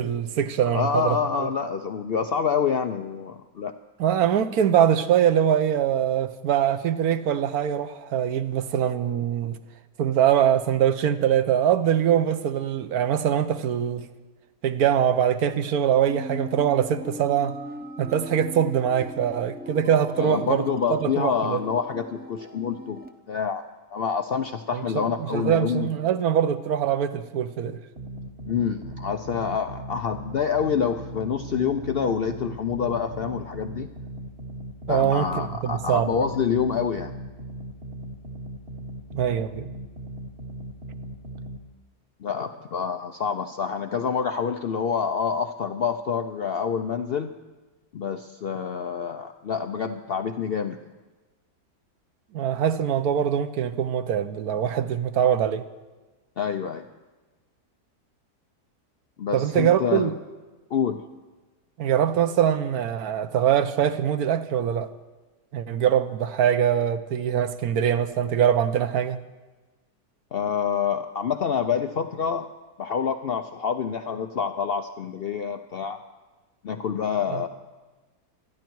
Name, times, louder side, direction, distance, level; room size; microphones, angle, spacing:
voice 1, 0.0-1.5 4.0-9.6 10.0-14.1 14.6-17.6 18.0-21.6 24.7-27.8 34.9-36.2 39.1-39.7 52.3-55.6 59.3-60.1 61.8-64.9 65.5-69.2 77.3-77.4, right 9 dB, 70° right, 1.2 m, -23 dB
voice 2, 0.7-3.7 20.1-23.0 23.3-23.6 23.9-25.9 28.5-33.9 34.9-37.1 42.2-47.3 47.9-50.8 56.4-56.8 59.2-60.1 60.7-61.0 70.3-72.5 72.8-76.0 76.6-77.5, left 6 dB, 85° left, 0.5 m, -27 dB
sound 1, 16.1-23.1, left 1 dB, 10° right, 0.5 m, -39 dB
sound 2, 28.0-41.6, right 1 dB, 45° right, 1.4 m, -38 dB
25.5 x 10.5 x 4.6 m
omnidirectional pair, 1.7 m